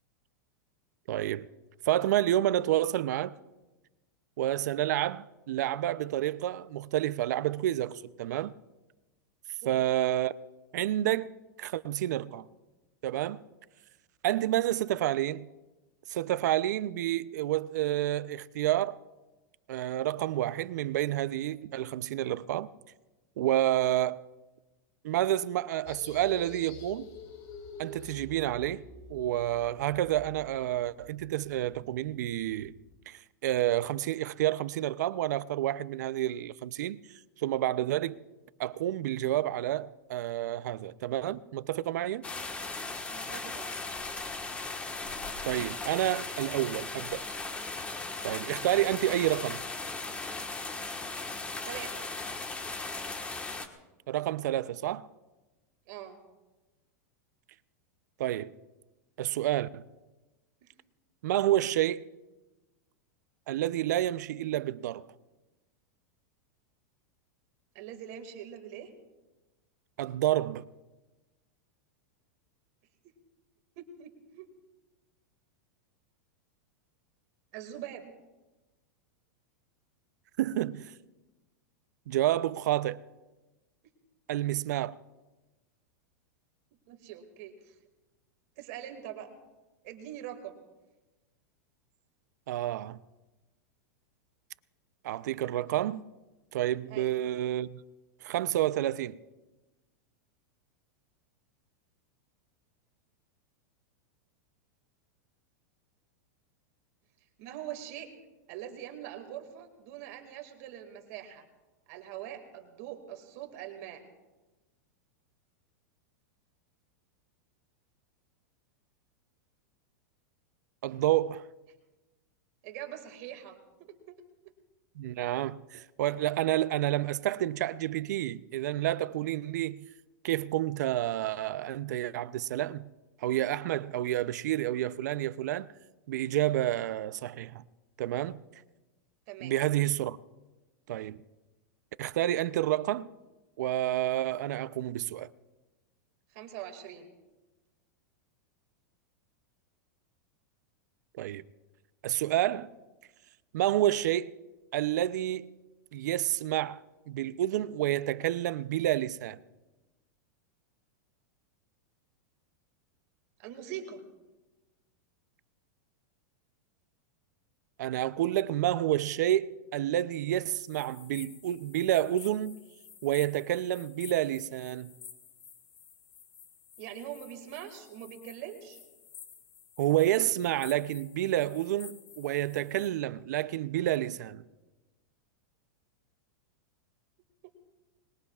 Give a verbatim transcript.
طيب فاطمة، اليوم أنا أتواصل معك وسنلعب لعبة بطريقة مختلفة، لعبة كويز أقصد. تمام. فعندك خمسين رقم. تمام. أنت ماذا ستفعلين؟ ستفعلين باختيار رقم واحد من بين هذه الخمسين الأرقام. وماذا ما- السؤال الذي يكون أنت تجيبين عليه، وهكذا أنا آه، أنت تس- آه، تقومين ب آه، خمسين اختيار خمسين أرقام، وأنا أختار واحد من هذه الخمسين، ثم بعد ذلك أقوم بالجواب على آه، هذا. تمام، متفقة معي؟ طيب أنا الأول أبدأ. طيب اختاري أنت أي رقم. تمام. رقم ثلاثة صح؟ اه. طيب السؤال: ما هو الشيء الذي لا يمشي إلا بالضرب؟ الذي لا يمشي الا بالايه؟ الضرب. الذباب. جوابك خاطئ. المسمار. ماشي، اوكي. اسأل انت بقى، اديني رقم. آه أعطيك الرقم. طيب ايوه. آه، خمسة وثلاثين. ما هو الشيء الذي يملأ الغرفة دون أن يشغل المساحة؟ الهواء، الضوء، الصوت، الماء. الضوء. إجابة صحيحة. نعم. ولا- أنا أنا لم أستخدم شات جي بي تي، إذا لا تقولين لي كيف قمت أنت يا عبد السلام أو يا أحمد أو يا بشير أو يا فلان يا فلان بإجابة صحيحة. تمام. تمام. بهذه السرعة. طيب اختاري أنت الرقم وأنا أقوم بالسؤال. خمسة وعشرين. طيب السؤال: ما هو الشيء الذي يسمع بالأذن ويتكلم بلا لسان؟ الموسيقى. أنا أقول لك ما هو الشيء الذي يسمع بالأ- بلا أذن ويتكلم بلا لسان. يعني هو ما بيسمعش وما بيتكلمش؟ هو يسمع لكن بلا أذن، ويتكلم لكن بلا لسان.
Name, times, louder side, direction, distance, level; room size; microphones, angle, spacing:
voice 1, 1.1-1.5 1.8-3.4 4.4-8.5 9.7-10.3 10.7-11.3 11.6-12.5 13.0-13.4 14.2-15.5 16.1-19.0 19.7-22.7 23.4-24.2 25.0-27.1 27.8-28.8 29.1-32.7 33.1-37.0 37.4-38.2 38.6-42.2 45.4-47.2 48.2-49.6 54.1-55.1 58.2-58.5 59.2-59.8 61.2-62.0 63.5-65.1 70.0-70.7 80.4-80.9 82.1-83.0 84.3-85.0 92.5-93.0 95.0-96.0 96.5-97.8 98.2-99.2 120.8-121.5 125.0-129.8 130.2-132.9 133.2-135.7 136.1-137.6 138.0-138.4 139.4-140.2 140.9-141.2 142.0-143.1 143.6-145.3 151.2-151.4 152.0-152.7 153.5-154.4 154.7-155.5 155.9-156.8 157.1-159.4 167.8-172.6 173.0-174.9 179.8-184.4, right 13 dB, 75° right, 0.6 m, -29 dB
sound 1, 25.9-32.9, left 2 dB, 65° left, 3.8 m, -48 dB
sound 2, 42.2-53.7, left 3 dB, 15° left, 1.4 m, -37 dB
voice 2, 43.1-43.8 51.6-52.1 55.9-56.2 60.6-60.7 67.7-68.9 73.8-74.1 74.4-74.5 77.5-78.0 86.9-87.7 88.6-89.3 89.8-90.6 96.9-97.2 107.4-108.1 108.5-111.4 111.9-114.0 122.6-123.6 123.9-124.1 139.3-139.6 146.3-147.1 163.4-164.0 176.8-178.8, right 11 dB, 55° right, 2.1 m, -43 dB
sound 3, 170.4-182.9, left 8 dB, 90° left, 3.5 m, -52 dB
25.5 x 21.0 x 2.4 m
supercardioid pair, 135°, 9 cm